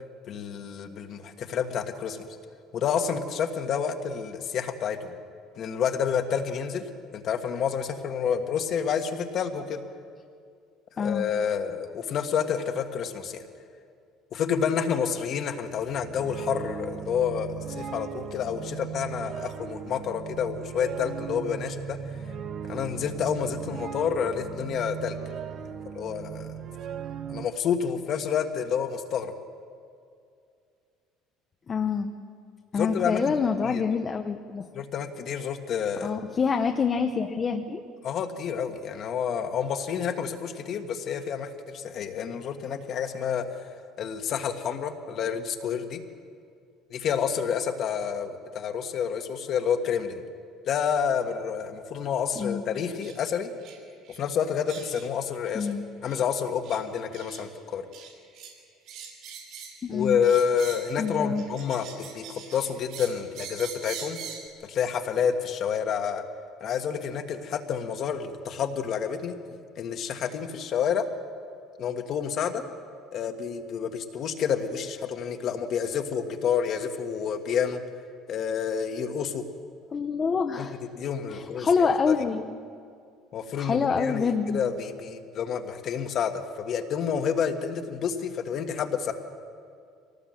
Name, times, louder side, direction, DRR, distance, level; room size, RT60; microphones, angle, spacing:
voice 1, 0.3-2.2 2.7-5.1 5.6-6.8 7.1-9.8 10.9-13.4 14.3-22.0 22.7-25.2 25.6-26.5 27.3-29.3 32.7-33.2 33.6-33.8 34.7-36.1 38.0-43.5 44.0-46.0 46.9-50.2 50.7-53.5 54.2-55.7 56.0-57.8 59.9-64.2 64.7-66.2 66.6-69.4 69.8-71.0 71.8-72.6 73.1-77.8 78.3-79.4 80.6-80.7 81.0-82.1 83.3-89.1, left 7 dB, 40° left, 6 dB, 1.5 m, -29 dB
voice 2, 11.0-11.3 31.7-32.1 32.7-34.7 36.0-37.8 52.4-52.6 55.5-55.9 59.8-60.2 61.0-61.4 79.9-80.8 81.3-82.4 83.6-84.6, left 5 dB, 20° left, 4 dB, 0.8 m, -26 dB
sound 1, 15.7-27.5, right 8 dB, 35° right, 0.7 m, -38 dB
sound 2, 53.0-53.2 53.6-53.8 54.0-54.2 54.7-55.1 55.4-55.7 56.1-56.2 56.6-56.8 57.1-57.4 57.9-58.5 58.9-59.8 60.2-61.0 61.4-64.5, right 7 dB, 50° right, 4.7 m, -42 dB
24.5 x 18.5 x 7.7 m, 2.3 s
cardioid pair, 170°, 0 cm